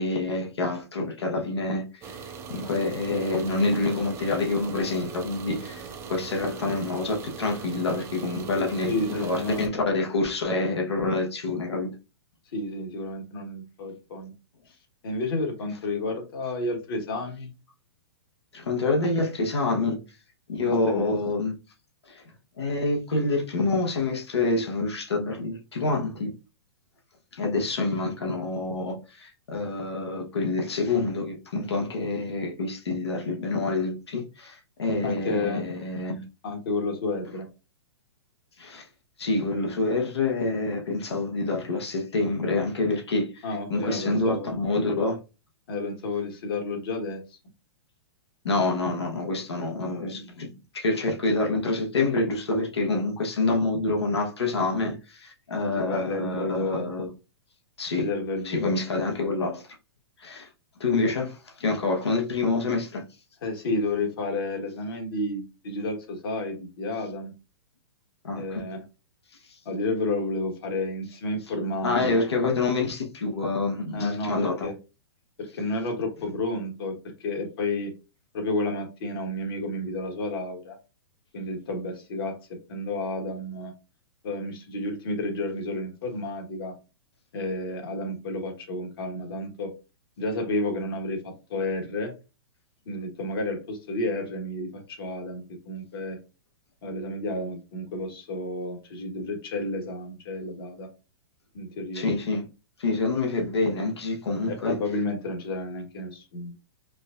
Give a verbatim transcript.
e che altro, perché alla fine comunque eh, non è l'unico materiale che uno presenta, quindi può essere in realtà una cosa più tranquilla, perché comunque alla fine Sì, la sì, parte no. centrale del corso è proprio la lezione, capito? Sì, sì, sicuramente non il PowerPoint. E invece per quanto riguarda gli altri esami, Per quanto riguarda gli altri esami, come sei messo? io eh, quelli del primo semestre sono riuscito a darli tutti quanti e adesso mi mancano eh, quelli del secondo, che appunto anche questi di darli bene o male tutti. Anche, E anche quello su R. sì, quello su R pensavo di darlo a settembre, anche perché Ah, ok, comunque essendo fatto a pensavo, modulo, eh, pensavo volessi darlo già adesso. no, no, no, no, questo no, eh, c- cerco di darlo entro settembre giusto perché comunque essendo a modulo con un altro esame, Vabbè, tempo lo trovi. eh, Ti sì, serve il sì, poi mi tempo. scade anche quell'altro. Tu invece? Ti manca qualcuno del primo semestre? Eh sì, dovrei fare l'esame di Digital Society di Adam. Ah, ok. Eh, a dire il vero lo volevo fare insieme a informatica. Ah, eh, perché poi te non venisti più eh, la Eh, settimana no, dopo. perché, perché non ero troppo pronto, e perché poi proprio quella mattina un mio amico mi invitò alla sua laurea, quindi ho detto vabbè sti cazzi, e prendo Adam, eh, mi studio gli ultimi tre giorni solo in informatica, e Adam poi lo faccio con calma, tanto già sapevo che non avrei fatto R, quindi ho detto magari al posto di R mi faccio Adam, che comunque eh, l'esame di Adam che comunque posso, cioè ci dovrei, c'è l'esame, c'è la data, in teoria, Sì, sì, sì, secondo me fai bene, anche se e comunque probabilmente non ci sarà neanche nessuno.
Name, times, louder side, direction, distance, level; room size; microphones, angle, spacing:
voice 1, 0.0-2.2 2.5-11.9 18.5-20.0 20.5-21.5 22.1-22.2 22.6-26.3 27.3-36.2 38.6-38.9 39.2-43.4 43.7-45.2 48.4-57.1 57.8-58.1 58.4-59.6 60.2-60.5 60.8-63.0 68.2-68.6 71.8-74.7 101.9-102.4 102.8-104.8, left 3 dB, 85° left, 1.2 m, -27 dB
sound 1, 2.0-9.7, right 6 dB, 20° right, 0.5 m, -40 dB
voice 2, 8.9-9.6 12.5-14.3 15.0-17.5 20.6-21.1 35.0-35.6 36.4-37.5 43.4-44.5 45.7-47.2 55.7-56.9 58.0-58.7 63.4-67.3 68.3-68.8 69.6-72.2 73.9-74.7 75.4-77.9 78.3-80.8 81.3-83.7 84.2-86.7 87.3-89.7 90.2-92.1 92.8-96.2 96.8-100.9 101.5-102.0 104.5-106.6, left 2 dB, 65° left, 1.4 m, -31 dB
4.9 x 2.1 x 2.5 m
hypercardioid pair, 130°, 13 cm